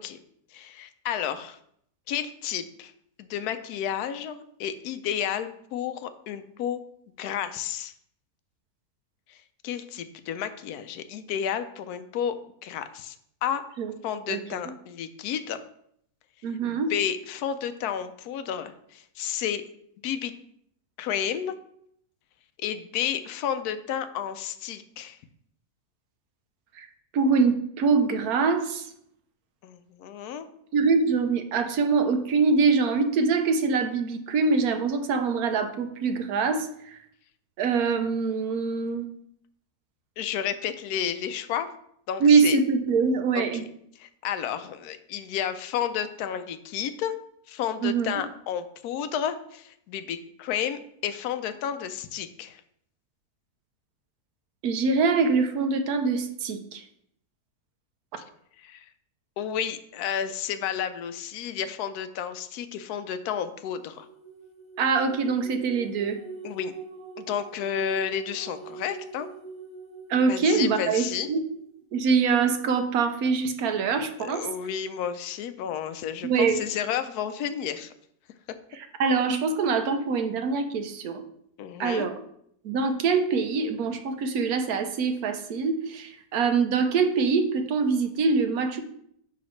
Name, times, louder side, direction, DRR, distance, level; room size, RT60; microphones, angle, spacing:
voice 1, 0.5-1.6 2.1-2.9 3.2-6.8 7.2-7.9 9.3-9.4 9.6-12.4 12.6-13.2 13.4-13.6 14.0-15.6 16.7-19.6 20.0-20.3 21.0-21.5 22.6-25.2 29.6-30.5 40.2-41.7 42.1-42.6 43.3-43.6 44.0-47.1 47.5-52.6 58.6-58.9 59.4-64.1 66.4-66.7 67.2-69.3 70.3-71.3 74.2-77.9 81.6-82.1, left 9 dB, 75° left, 10 dB, 1.1 m, -31 dB
voice 2, 16.4-16.9 26.8-26.9 27.1-28.9 30.7-36.7 37.6-39.1 42.2-43.6 47.8-48.1 54.6-56.8 64.8-66.2 70.1-71.4 71.9-74.5 76.2-76.6 78.7-81.2 81.8-82.2 82.6-88.8, right 4 dB, 70° right, 7 dB, 1.2 m, -24 dB
sound 1, 63.8-71.6, right 4 dB, 20° right, 1.2 m, -44 dB
7.0 x 5.7 x 3.1 m, 0.69 s
omnidirectional pair, 1.7 m